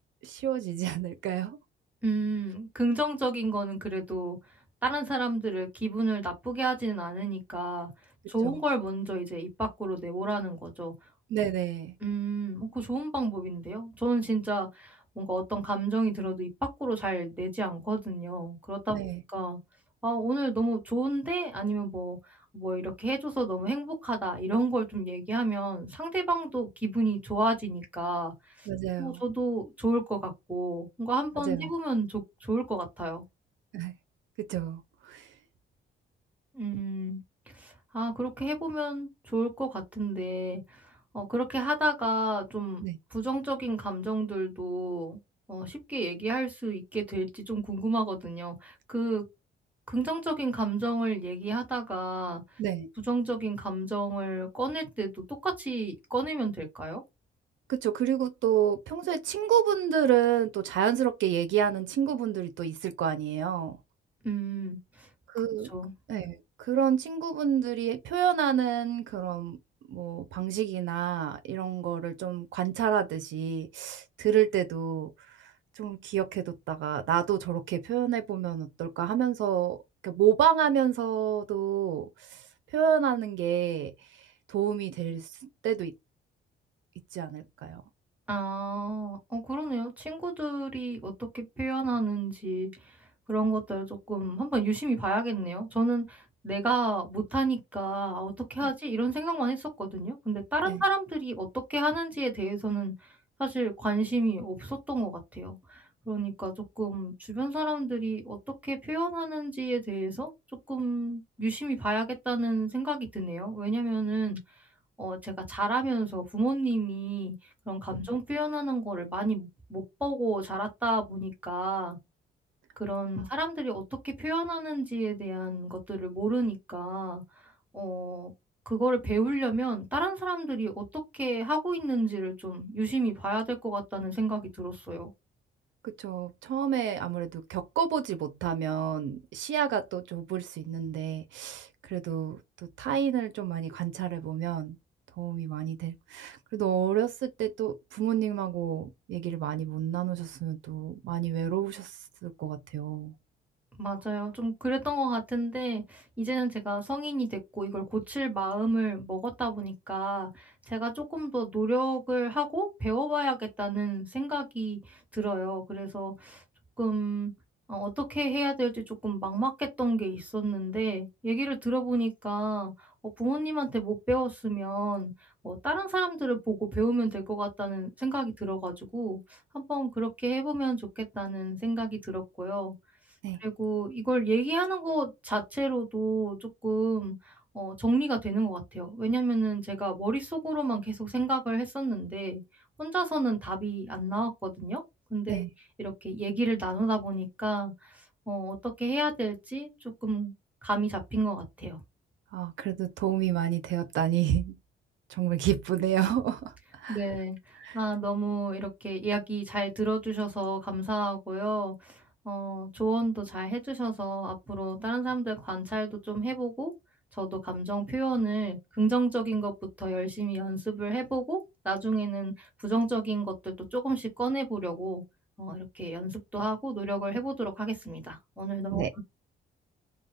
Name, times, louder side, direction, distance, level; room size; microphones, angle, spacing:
voice 1, 0.2-1.6 8.4-8.6 11.3-11.9 18.9-19.2 28.7-29.2 31.5-31.7 33.7-33.9 34.5-35.3 42.8-43.0 52.6-52.9 57.7-63.8 65.3-65.7 66.1-69.6 69.9-75.1 75.8-79.8 80.0-82.4 82.7-83.9 84.5-85.3 85.6-85.9 87.1-87.8 100.6-100.8 117.9-118.1 123.2-123.3 135.8-142.4 142.8-144.8 145.2-152.0 152.2-153.1 183.2-183.4 195.3-195.5 202.3-204.5 205.1-206.5 206.8-207.0 207.6-207.8 228.7-228.9, right 10 dB, 75° right, 0.5 m, -29 dB
voice 2, 2.0-4.4 4.8-7.9 8.3-10.9 12.0-16.5 16.8-19.0 19.3-19.6 20.0-22.2 22.5-28.3 29.0-33.2 36.5-37.2 37.6-40.6 41.1-42.8 43.1-45.2 45.5-49.2 49.9-52.4 53.1-55.1 55.4-57.0 64.2-65.1 65.7-65.9 88.3-92.7 93.3-102.9 103.4-108.4 108.6-110.3 110.7-114.4 115.0-117.3 117.6-122.0 122.8-127.2 127.7-128.3 128.7-130.8 131.1-135.1 153.8-166.4 166.8-167.3 167.7-172.7 173.2-175.1 175.4-182.7 183.4-192.4 192.8-194.8 195.1-195.4 195.8-197.9 198.3-199.7 200.0-200.3 200.6-201.8 206.9-207.4 207.7-211.9 212.2-216.7 217.2-219.5 219.8-221.4 221.6-225.0 225.4-229.0, right 2 dB, 5° right, 1.4 m, -31 dB
2.3 x 2.2 x 3.4 m
cardioid pair, 90°, 20 cm